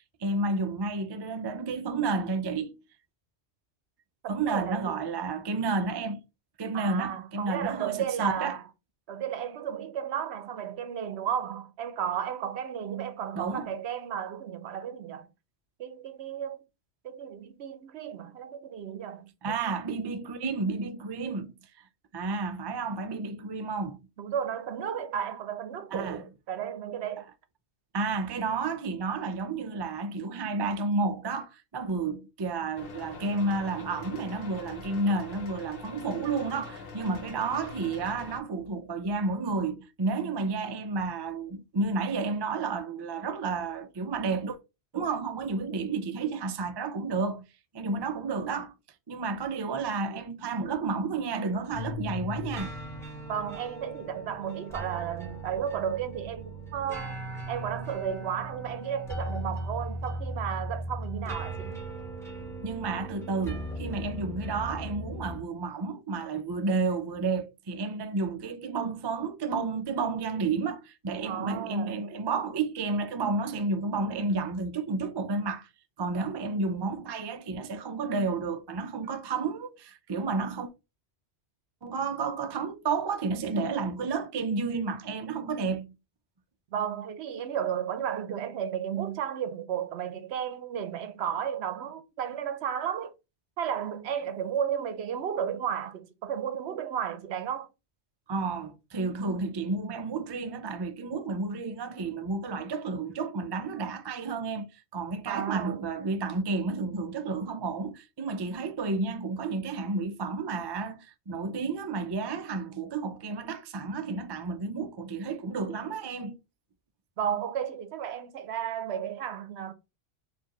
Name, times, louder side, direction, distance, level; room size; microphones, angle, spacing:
voice 1, 0.2-2.7 4.3-6.2 6.6-8.6 13.4-13.7 19.4-21.5 22.1-24.0 25.9-26.2 27.2-27.3 27.9-44.6 44.9-47.4 47.7-48.7 49.1-52.7 62.6-75.7 76.0-80.7 81.8-85.9 98.3-116.4, right 3 dB, 40° right, 0.3 m, -31 dB
voice 2, 4.2-5.0 6.7-8.6 9.1-15.3 15.8-16.6 17.0-19.6 24.2-27.3 53.3-57.2 57.5-61.8 71.2-72.0 76.5-76.9 86.7-93.1 93.6-97.7 105.3-105.9 117.2-119.7, right 9 dB, 75° right, 0.9 m, -33 dB
sound 1, 32.8-38.4, left 4 dB, 60° left, 0.9 m, -43 dB
sound 2, 51.7-65.4, right 1 dB, 5° left, 1.7 m, -38 dB
4.5 x 2.5 x 2.9 m
omnidirectional pair, 1.1 m